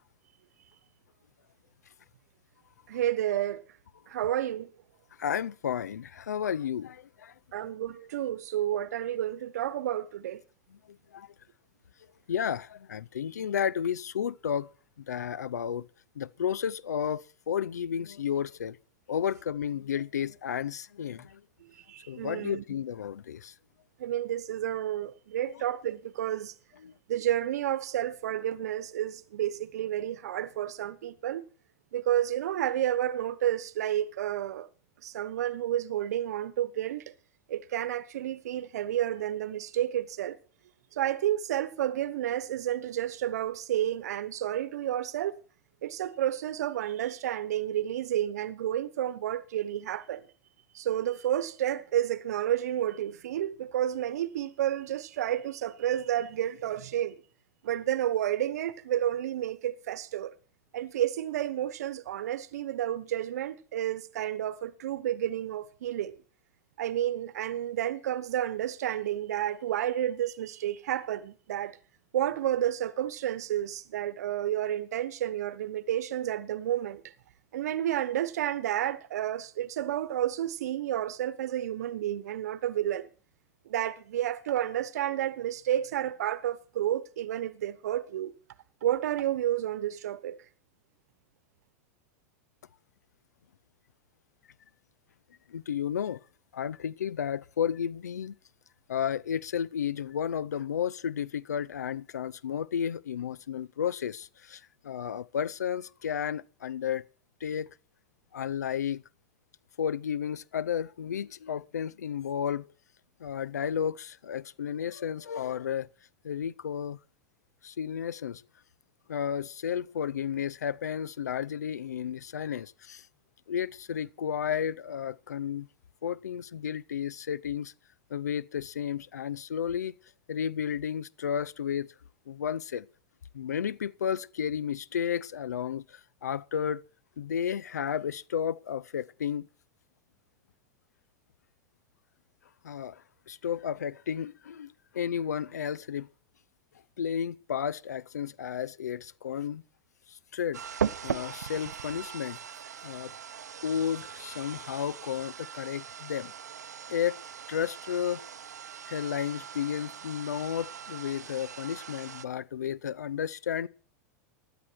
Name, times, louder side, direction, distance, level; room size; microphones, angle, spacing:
voice 1, 2.9-3.6 4.1-4.7 7.5-10.4 21.6-22.6 24.0-26.5 27.1-31.4 31.9-34.7 35.0-37.1 37.5-40.4 40.9-45.4 45.8-50.3 50.7-57.2 57.6-60.3 60.7-66.2 66.8-71.8 72.1-77.0 77.5-83.1 83.7-88.3 88.8-90.4, right 11 dB, 75° right, 1.0 m, -30 dB
voice 2, 5.2-7.3 11.1-11.3 12.3-14.7 15.0-15.8 16.2-18.8 19.1-21.4 22.1-23.5 25.4-25.5 26.8-26.9 95.5-96.2 96.5-98.3 98.9-107.0 107.4-107.7 108.3-109.0 109.8-112.7 113.2-115.9 116.2-117.0 117.6-118.4 119.1-123.0 123.5-125.7 126.0-127.7 128.1-130.0 130.3-131.9 132.3-132.9 133.3-136.8 137.2-139.5 142.6-146.1 147.0-149.6 150.1-152.4 152.8-153.1 153.6-156.3 156.9-157.2 157.5-158.2 158.9-163.7, left 8 dB, 85° left, 0.5 m, -32 dB
sound 1, 150.5-162.3, right 8 dB, 90° right, 0.6 m, -39 dB
16.0 x 11.5 x 4.6 m
hypercardioid pair, 105°, 9 cm